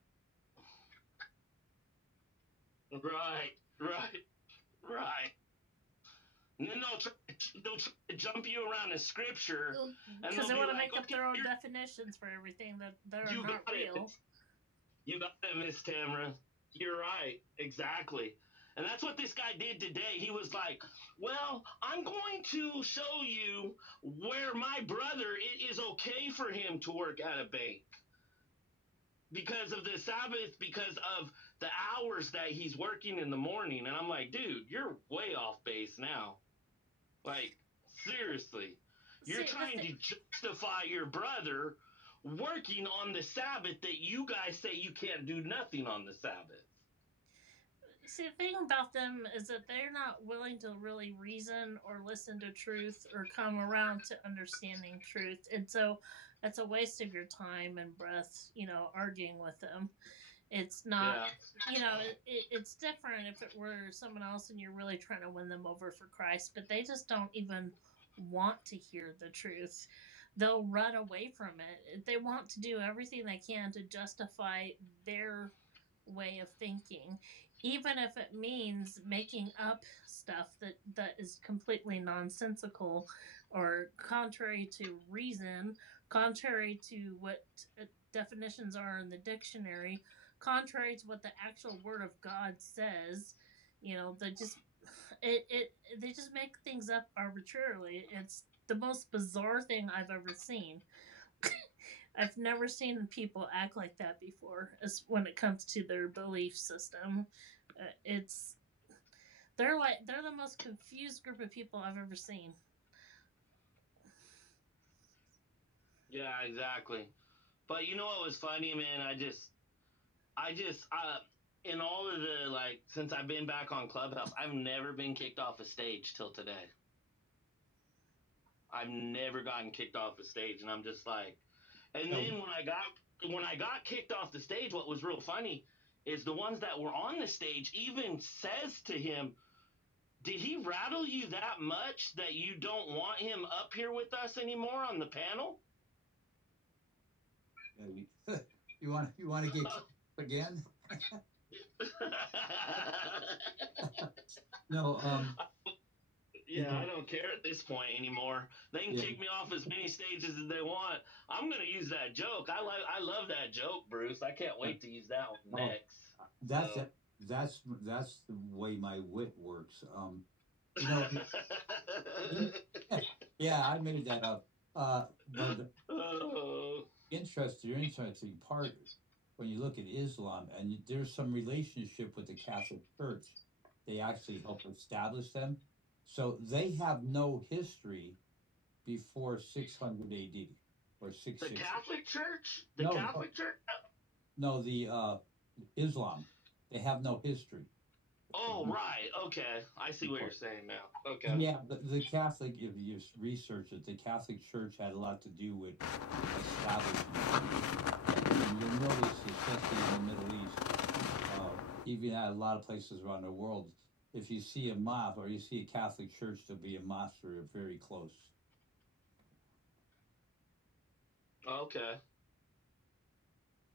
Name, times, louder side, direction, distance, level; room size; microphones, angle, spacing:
voice 1, 3.0-3.5 3.8-4.2 4.8-5.3 6.0-6.2 6.6-7.1 7.4-10.9 11.3-11.5 13.2-13.9 15.1-16.4 16.8-28.0 29.3-36.3 37.2-37.5 37.9-46.6 48.0-48.2 52.7-53.0 54.7-54.8 60.2-60.3 61.0-61.3 61.6-62.1 79.1-79.2 91.7-91.8 94.4-94.5 101.1-101.2 116.1-117.1 117.7-119.5 120.4-121.3 121.6-126.7 128.7-131.3 131.6-132.9 133.2-135.6 136.1-139.3 139.6-139.7 140.2-145.5 147.6-147.7 149.5-149.8 151.0-151.1 151.5-154.0 155.0-155.3 156.5-165.8 166.5-166.8 170.8-172.6 173.0-173.1 173.6-173.7 175.3-175.5 175.9-176.9 182.4-182.7 189.6-189.7 191.4-193.8 198.3-201.4 202.0-202.1 221.4-222.0, left 1 dB, 10° left, 0.6 m, -41 dB
voice 2, 9.7-14.1 39.3-39.7 47.4-47.6 47.8-54.0 54.2-61.2 61.7-67.7 68.2-75.5 76.1-87.4 87.8-87.9 88.1-93.2 93.8-94.5 94.8-98.4 98.7-108.4 108.9-112.5 112.9-113.2 114.2-114.4, right 6 dB, 65° right, 0.4 m, -40 dB
voice 3, 147.8-148.4 148.8-149.7 150.2-150.6 150.9-151.0 154.7-155.3 156.5-156.8 158.9-159.0 164.6-164.7 165.5-165.7 166.4-166.9 167.2-170.2 170.8-171.2 172.3-172.5 172.9-173.0 173.4-174.4 174.7-175.7 177.1-178.7 179.4-183.3 183.9-185.6 186.1-188.1 188.9-190.5 191.0-191.6 192.8-193.2 194.4-195.2 195.6-196.3 196.7-197.7 198.5-198.7 200.2-200.3 201.2-205.8 206.3-207.5 208.0-210.6 211.2-213.7 214.1-218.2, right 2 dB, 20° right, 0.9 m, -40 dB
sound 1, 205.8-211.8, left 7 dB, 90° left, 0.3 m, -37 dB
3.6 x 2.3 x 2.5 m
head